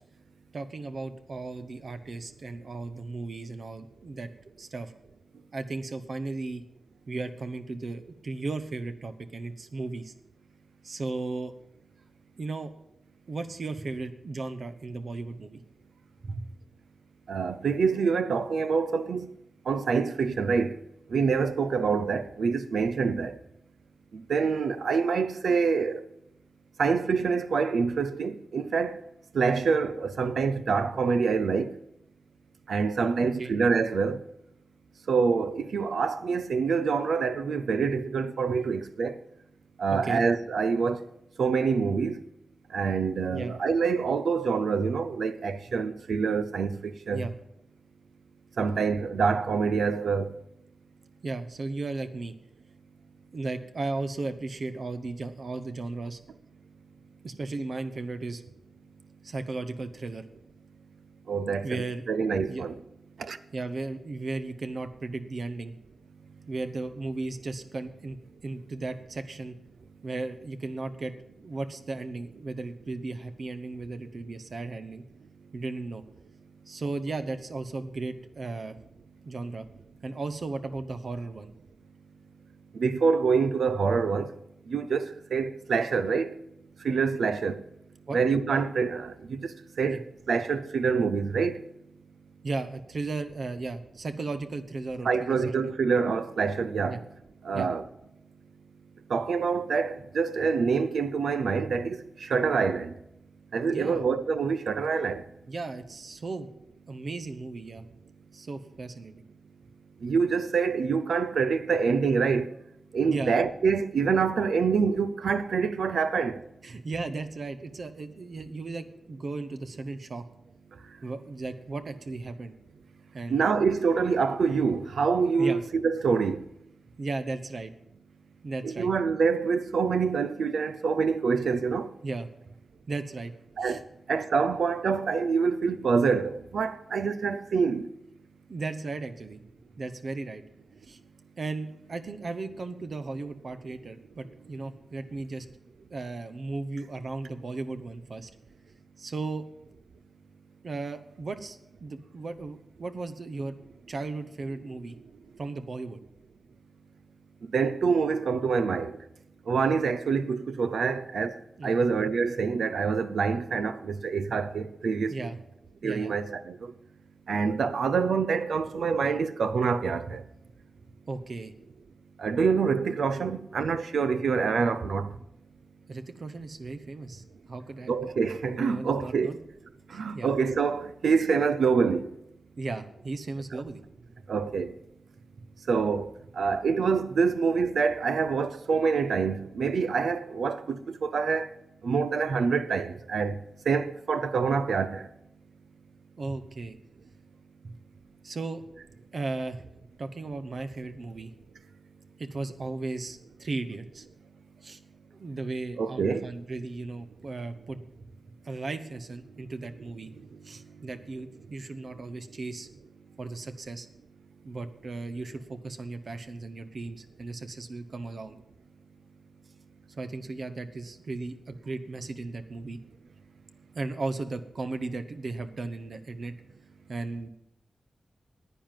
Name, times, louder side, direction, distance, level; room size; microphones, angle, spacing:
voice 1, 0.5-4.3 4.6-4.9 5.5-6.6 7.1-10.1 10.8-11.5 12.4-12.7 13.3-15.6 16.2-16.5 33.2-33.5 38.6-38.7 39.9-40.2 43.3-43.5 47.1-47.3 51.2-52.3 53.3-56.2 57.2-58.4 59.2-60.2 61.6-62.2 62.5-62.6 63.5-65.7 66.5-68.2 68.4-69.6 70.0-71.1 71.4-75.0 75.5-76.0 76.7-78.7 79.2-79.7 80.0-81.5 88.1-88.2 89.8-90.0 92.4-95.7 96.9-97.0 97.5-97.7 103.7-104.1 105.5-106.5 106.9-107.8 108.3-109.2 113.1-113.3 116.6-120.2 121.0-122.5 123.1-123.5 125.4-125.6 127.0-127.7 128.4-128.9 132.0-132.5 132.9-133.3 133.6-133.8 138.5-139.5 139.8-140.4 140.8-141.0 141.4-145.5 145.9-148.3 149.0-149.4 150.6-153.6 153.9-155.0 155.4-156.0 161.6-161.8 165.1-165.4 165.8-166.1 171.1-171.5 174.8-174.9 175.9-178.1 178.4-179.4 179.9-180.3 182.6-184.1 196.2-196.8 197.6-197.7 198.2-198.6 199.1-199.7 200.0-201.3 202.2-204.1 204.6-204.8 205.1-207.8 208.4-210.1 210.4-212.7 213.2-213.9 214.4-218.4 220.0-222.8 223.7-226.3 226.9-227.3, right 3 dB, 55° right, 0.9 m, -36 dB
voice 2, 17.3-19.3 19.7-20.8 21.1-23.4 24.1-26.1 26.8-29.0 29.3-31.7 32.7-34.2 35.1-39.2 39.8-41.0 41.4-42.2 42.7-47.2 48.6-50.3 61.3-62.8 63.2-63.4 82.7-84.4 84.7-86.4 86.8-87.6 88.1-91.6 95.0-97.0 97.4-97.9 99.1-103.0 103.5-105.3 110.0-112.6 112.9-116.4 123.3-126.5 128.6-131.9 133.6-137.9 157.4-159.0 159.5-165.2 165.8-166.7 167.3-170.2 172.2-175.1 177.9-179.4 179.9-182.1 183.5-183.6 184.3-184.8 185.7-191.5 191.8-193.4 193.7-195.1 205.8-206.3, right 5 dB, 90° right, 0.7 m, -26 dB
10.0 x 9.2 x 7.5 m
wide cardioid pair, 105°, 0 cm